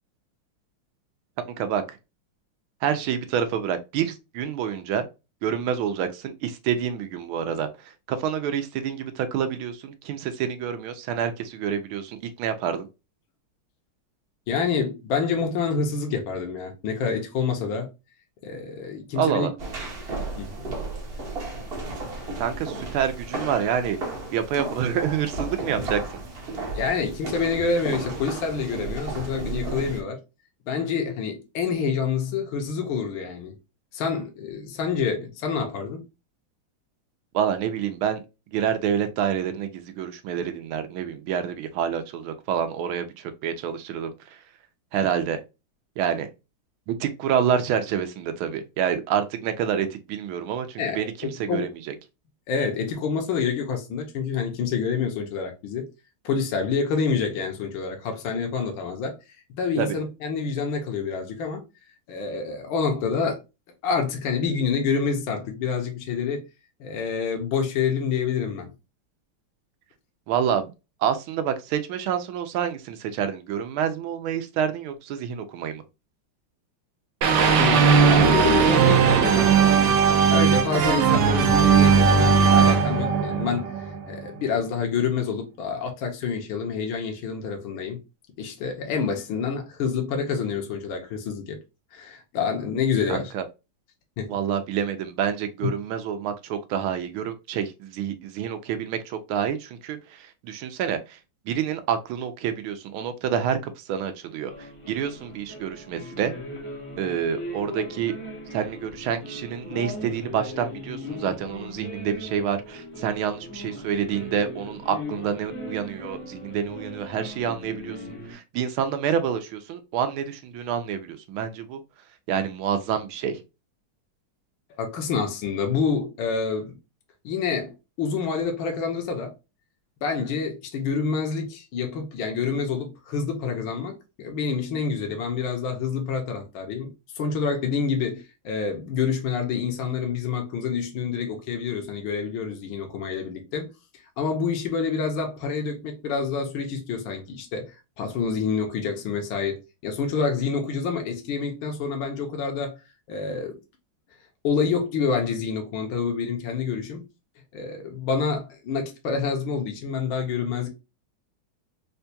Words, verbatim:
Kanka bak. Her şeyi bir tarafa bırak. Bir gün boyunca görünmez olacaksın. İstediğin bir gün bu arada. Kafana göre istediğin gibi takılabiliyorsun. Kimse seni görmüyor. Sen herkesi görebiliyorsun. İlk ne yapardın? Yani bence muhtemelen hırsızlık yapardım ya. Ne kadar etik olmasa da e, kimse Allah Allah. beni... Hı. Kanka süper gücün var yani. Yapa yapa hırsızlık mı yapacaksın? Yani kimse beni göremiyor, işte polisler bile göremiyor. Sonuç olarak beni yakalayamıyorlar. Bence hani en heyecanlısı hırsızlık olurdu yani. Sen e, sence sen ne yapardın? Valla ne bileyim ben girer devlet dairelerine gizli görüşmeleri dinlerdim. Ne bileyim bir yerde bir ihale açılacak falan oraya bir çökmeye çalışırdım herhalde. Yani etik kurallar çerçevesinde tabii. Yani artık ne kadar etik bilmiyorum ama çünkü beni E, kimse etik ol- göremeyecek. evet, etik olmasına da gerek yok aslında. Çünkü hani kimse göremiyor sonuç olarak bizi. Polisler bile yakalayamayacak yani sonuç olarak. Hapishaneye falan da atamazlar. Tabii Tabii. insanın kendi vicdanına kalıyor birazcık ama e, o noktada artık hani bir gününe görünmeziz artık. Birazcık bir şeyleri e, boş verelim diyebilirim ben. Valla aslında bak seçme şansın olsa hangisini seçerdin? Görünmez mi olmayı isterdin yoksa zihin okumayı mı? Öyle fazla insanların zihniyle alakam yok. Yani ben e, biraz daha görünmez olup daha atraksiyon yaşayalım, heyecan yaşayalım tarafındayım. İşte en basitinden hızlı para kazanıyoruz sonuç olarak hırsızlık yapıp. Daha ne güzeli var. Kanka vallahi bilemedim. Bence görünmez olmak çok daha iyi. Görüp şey zi- zihin okuyabilmek çok daha iyi. Çünkü düşünsene birinin aklını okuyabiliyorsun. O noktada her kapı sana açılıyor. Giriyorsun bir iş görüşmesine. Ee, oradaki seninle görüşen kişinin ne istediğini baştan biliyorsun. Zaten onun zihninde bir şey var. Sen yanlış bir şey söylediğinde onun aklında ne uyanıyor, zihninde ne uyanıyor, her şeyi anlayabiliyorsun. Bir insanla merhabalaşıyorsun. O an ne düşündüğünü anlayabiliyorsun. Bence bu yani muazzam bir şey. Haklısın aslında. Bu e, yine uzun vadede para kazandırsa da bence işte görünmezlik yapıp yani görünmez olup hızlı para kazanmak benim için en güzeli. Ben biraz daha hızlı para taraftarıyım. Sonuç olarak dediğin gibi e, görüşmelerde insanların bizim hakkımızda ne düşündüğünü direkt okuyabiliyoruz. Hani görebiliyoruz zihin okumayla birlikte. Ama bu işi böyle biraz daha paraya dökmek biraz daha süreç istiyor sanki. İşte patronun zihnini okuyacaksın vesaire. Ya sonuç olarak zihin okuyacağız ama etkilemedikten sonra bence o kadar da e, olayı yok gibi bence zihin okumanın. Tabii bu benim kendi görüşüm. Ee, bana nakit para lazım olduğu için ben daha görünmezlik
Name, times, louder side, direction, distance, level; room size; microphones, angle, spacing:
voice 1, 1.4-2.0 2.8-5.1 5.4-12.9 19.1-19.5 22.4-24.0 24.3-26.0 37.3-38.2 38.5-44.4 44.9-45.4 46.0-46.3 46.9-51.9 59.8-60.0 70.3-70.7 71.0-75.8 93.1-93.4 94.3-101.2 101.5-106.3 107.0-108.1 108.5-118.0 118.3-121.8 122.3-123.4, right 8 dB, 85° right, 1.5 m, -28 dB
voice 2, 14.5-17.9 18.4-19.5 20.4-20.6 26.7-30.2 30.7-33.5 33.9-36.0 50.8-51.1 51.5-51.7 52.5-55.9 56.2-59.1 59.6-61.6 62.1-63.4 63.8-66.4 66.8-68.7 77.3-80.0 80.3-88.0 88.4-91.6 91.9-93.3 94.2-94.3 95.6-95.7 124.8-126.8 127.2-129.3 130.0-136.9 137.2-143.7 144.2-152.8 153.1-153.6 154.4-157.0 157.5-160.7, left 5 dB, 75° left, 1.6 m, -27 dB
sound 1, 19.6-30.0, right 2 dB, 50° right, 0.7 m, -34 dB
sound 2, 77.2-84.2, right 6 dB, 70° right, 1.1 m, -18 dB
sound 3, 104.4-118.4, left 1 dB, 50° left, 0.4 m, -38 dB
4.3 x 2.3 x 2.6 m
omnidirectional pair, 2.3 m